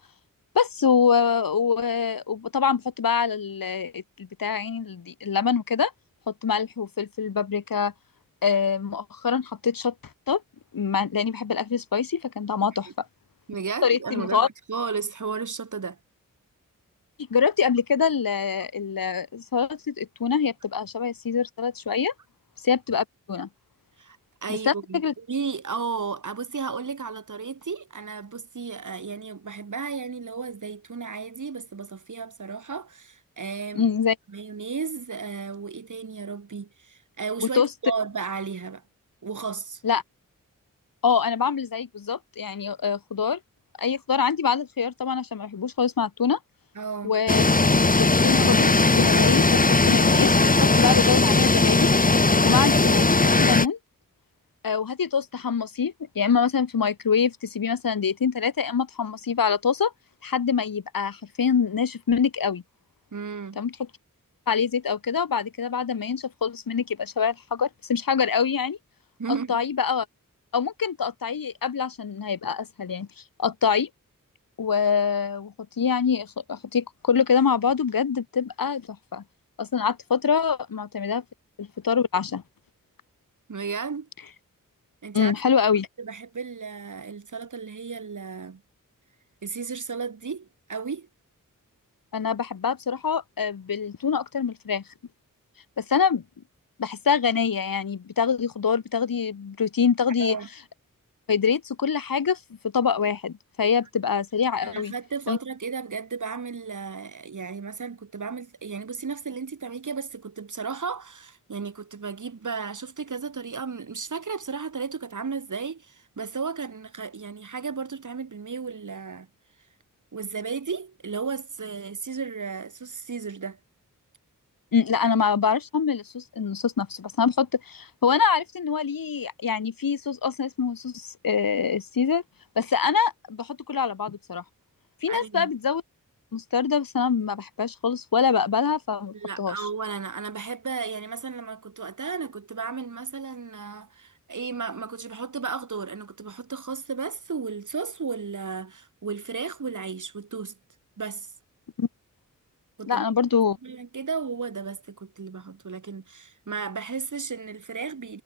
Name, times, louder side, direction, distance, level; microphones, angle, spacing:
voice 1, 0.6-5.9 6.3-7.9 8.4-9.9 10.3-10.4 10.7-12.9 13.8-14.5 17.3-22.1 22.6-23.5 24.5-25.1 33.8-34.2 37.5-37.7 39.8-40.0 41.0-43.4 43.8-46.4 47.0-47.4 48.0-51.9 52.4-53.8 54.6-59.9 60.2-62.6 63.6-63.7 64.5-68.8 69.5-70.1 70.5-73.1 73.4-73.9 74.6-78.9 79.1-79.2 79.6-81.2 81.6-82.4 85.1-85.9 92.1-94.8 95.8-96.2 96.8-100.4 101.3-102.4 102.7-104.9 105.3-105.4 124.7-132.2 132.6-134.4 135.0-135.8 136.3-139.7 151.8-151.9 152.9-153.6, left 6 dB, 80° left, 2.0 m, -24 dB
voice 2, 13.5-16.0 24.0-33.8 34.3-38.8 39.2-39.8 46.8-47.1 63.1-63.6 69.2-69.6 83.5-84.1 85.0-85.3 86.0-88.6 89.4-91.1 100.2-100.5 104.6-119.3 120.1-123.6 135.1-135.5 139.1-150.5 151.0-151.3 152.8-153.1 153.6-158.2, right 5 dB, 65° right, 2.7 m, -34 dB
sound 1, 47.3-53.7, left 3 dB, 25° left, 1.4 m, -18 dB
wide cardioid pair, 110°, 33 cm